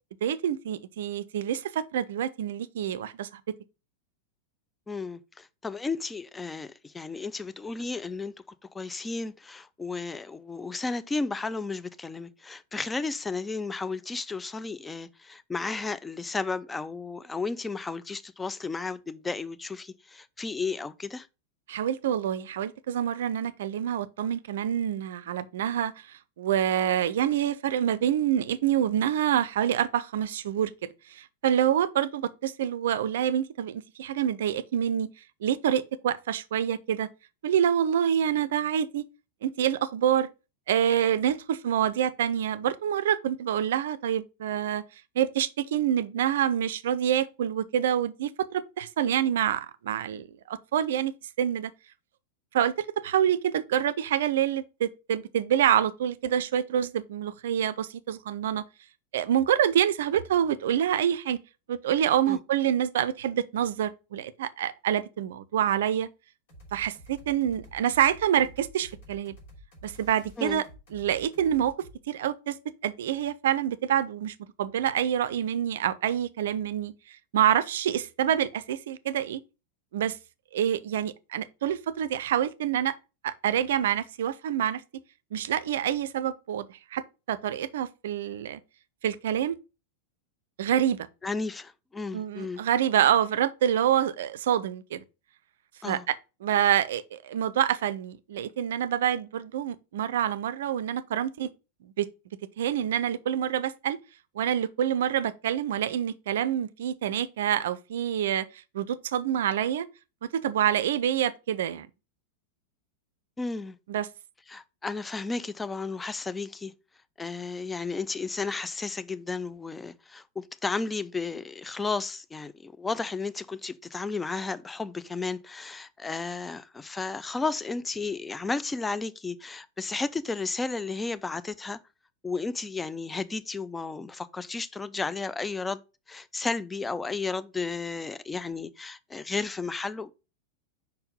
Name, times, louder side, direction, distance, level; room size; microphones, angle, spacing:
voice 1, 0.2-3.4 21.7-35.1 35.4-37.1 37.4-39.0 39.4-40.3 40.7-44.8 45.2-51.1 51.4-51.7 52.5-58.6 59.1-61.4 61.7-66.1 66.7-69.3 69.8-70.6 70.9-71.7 72.1-72.6 72.8-79.4 79.9-80.2 80.5-82.9 83.2-84.8 85.3-87.0 87.3-88.6 89.0-89.6 90.6-91.1 92.1-95.0 95.8-96.2 96.4-101.5 101.8-102.1 102.6-104.0 104.3-108.5 108.7-109.9 110.2-111.9 113.9-114.1, right 10 dB, 60° right, 0.5 m, -27 dB
voice 2, 4.9-8.3 8.7-21.3 62.3-62.4 70.4-70.6 91.2-92.6 95.8-96.0 113.4-113.8 114.5-116.7 117.2-131.8 132.2-135.8 136.1-140.1, left 4 dB, 10° left, 0.5 m, -33 dB
sound 1, 66.5-72.0, equal, 55° left, 3.1 m, -50 dB
5.2 x 4.5 x 5.1 m
figure-of-eight pair, 90°, 0 cm